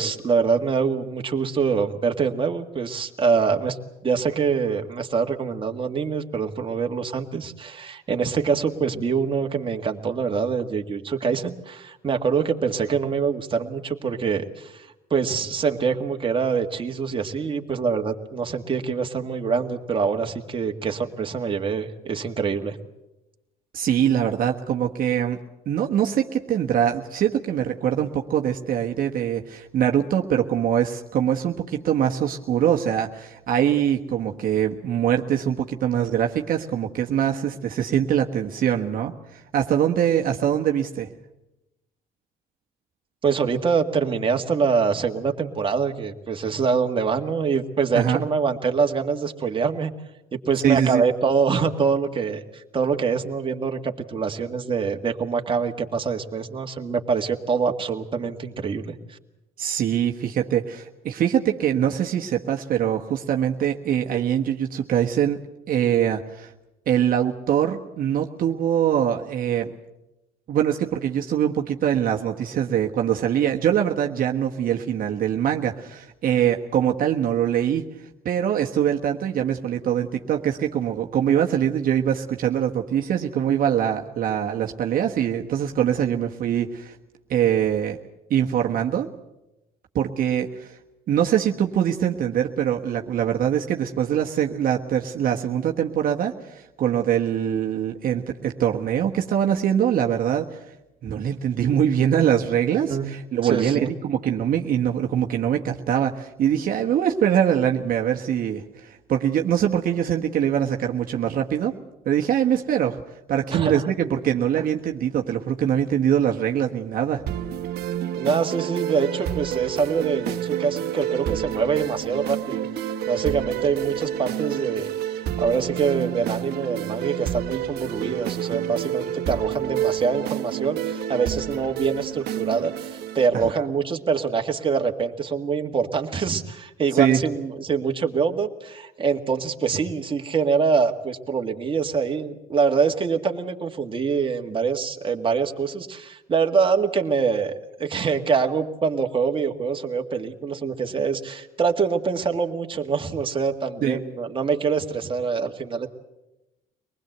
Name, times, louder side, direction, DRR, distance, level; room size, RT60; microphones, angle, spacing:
voice 1, 0.0-3.8 4.0-22.8 43.2-49.9 50.3-59.2 102.9-103.1 103.4-103.9 113.5-113.9 118.2-122.6 123.1-124.9 125.4-147.5 147.8-155.9, right 5 dB, 30° right, 3 dB, 1.9 m, -24 dB
voice 2, 23.7-25.4 25.7-41.1 47.9-48.2 50.6-51.0 59.6-65.4 65.7-66.5 66.9-69.7 70.5-77.9 78.2-86.9 87.3-88.0 88.3-89.1 89.9-90.7 91.1-100.6 101.0-111.7 112.0-113.0 113.3-117.2 133.3-133.7 136.9-137.2 153.8-154.0, right 9 dB, 55° right, 2 dB, 1.4 m, -23 dB
sound 1, 117.3-133.3, right 11 dB, 75° right, 1.2 m, -29 dB
24.0 x 20.0 x 8.0 m, 0.94 s
cardioid pair, 110°, 17 cm